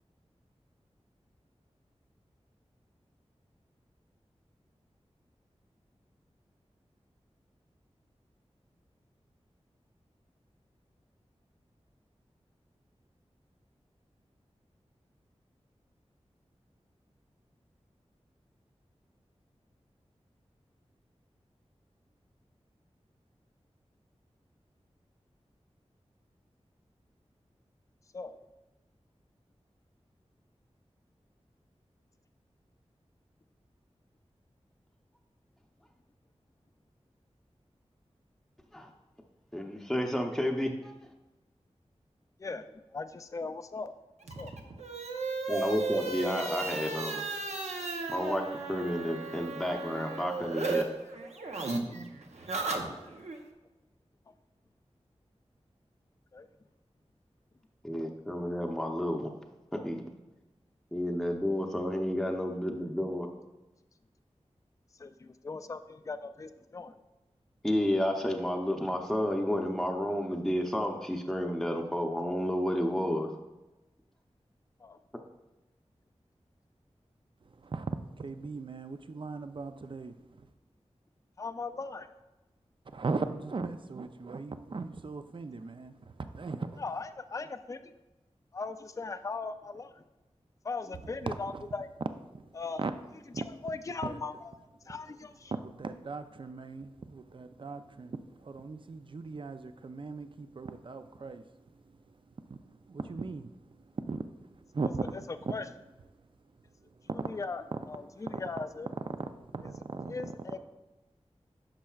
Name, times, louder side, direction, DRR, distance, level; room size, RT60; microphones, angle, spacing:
voice 1, 39.5-40.9 45.5-47.2 48.1-48.4 48.7-50.8 57.8-59.3 59.7-60.1 60.9-63.3 67.6-73.3, left 1 dB, ahead, 1 dB, 0.7 m, -31 dB
voice 2, 42.4-43.9 44.4-44.5 56.3-56.5 64.9-66.9 74.8-75.0 81.4-82.1 86.8-88.0 88.5-90.0 90.6-91.9 92.5-92.9 93.4-94.5 94.9-95.5 104.8-105.7 107.2-108.9 109.6-109.7 110.1-110.6, left 4 dB, 30° left, 10 dB, 0.3 m, -39 dB
sound 1, 44.2-50.8 51.1-53.4, right 3 dB, 80° right, 0.8 m, -35 dB
voice 3, 77.6-77.9 78.2-80.5 82.9-86.8 91.3-91.6 92.3-92.4 92.8-92.9 93.3-93.4 94.0-94.2 95.6-101.5 102.5-103.5 104.0-104.3 104.7-105.1 107.1-107.3 109.5-110.3, right 4 dB, 50° right, 9 dB, 0.5 m, -38 dB
10.0 x 6.3 x 2.4 m, 1.1 s
wide cardioid pair, 70°, 11 cm